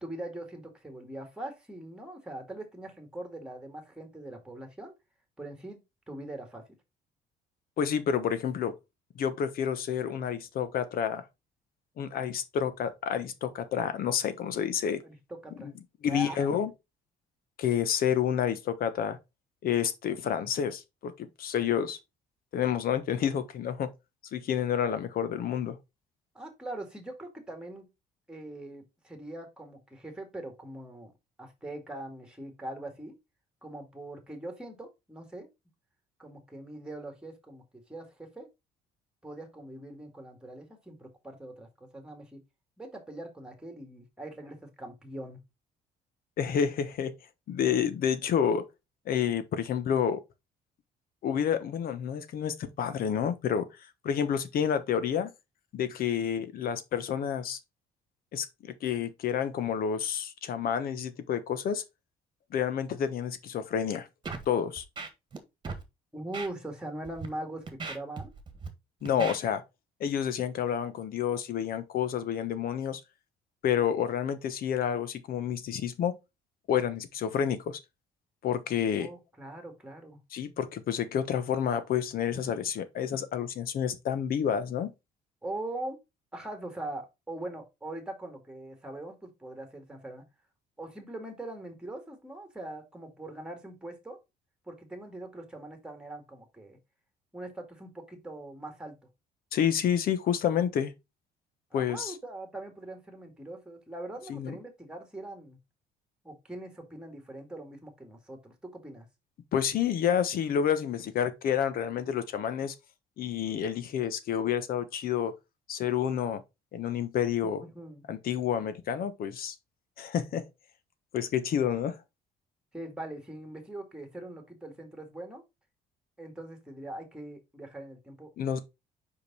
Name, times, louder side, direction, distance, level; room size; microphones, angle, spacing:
voice 1, 0.0-4.9 5.4-5.8 6.1-6.6 15.0-15.7 16.0-16.4 26.3-27.9 28.3-31.1 31.4-33.1 33.6-35.5 36.2-38.5 39.2-42.4 42.8-45.4 66.1-68.3 79.0-80.2 85.4-86.0 86.3-90.2 90.8-94.2 94.7-96.8 97.3-98.9 101.7-105.6 106.2-109.1 117.4-118.0 122.7-125.4 126.2-128.3, right 1 dB, 5° right, 2.2 m, -42 dB
voice 2, 7.8-8.7 9.1-11.2 12.0-15.0 15.6-15.7 16.0-16.7 17.6-19.2 19.6-22.0 22.5-23.9 24.3-25.8 46.4-47.1 47.5-48.6 49.1-50.2 51.2-53.7 54.0-55.3 55.7-57.6 58.3-61.8 62.5-64.1 64.5-64.8 69.0-69.6 70.0-73.0 73.6-76.1 76.7-77.8 78.4-79.1 80.3-84.9 99.5-100.9 101.7-102.1 104.3-104.6 109.5-112.7 113.2-115.3 115.7-116.4 116.7-117.6 118.1-119.5 120.0-120.4 121.1-122.0 128.4-128.6, left 8 dB, 60° left, 1.1 m, -29 dB
Scratching (performance technique), 64.2-64.5 64.8-65.4 65.6-65.8 66.3-66.5 67.0-67.3 67.7-68.7 69.1-69.4, right 4 dB, 25° right, 1.6 m, -37 dB
5.1 x 5.1 x 4.2 m
cardioid pair, 110°, 17 cm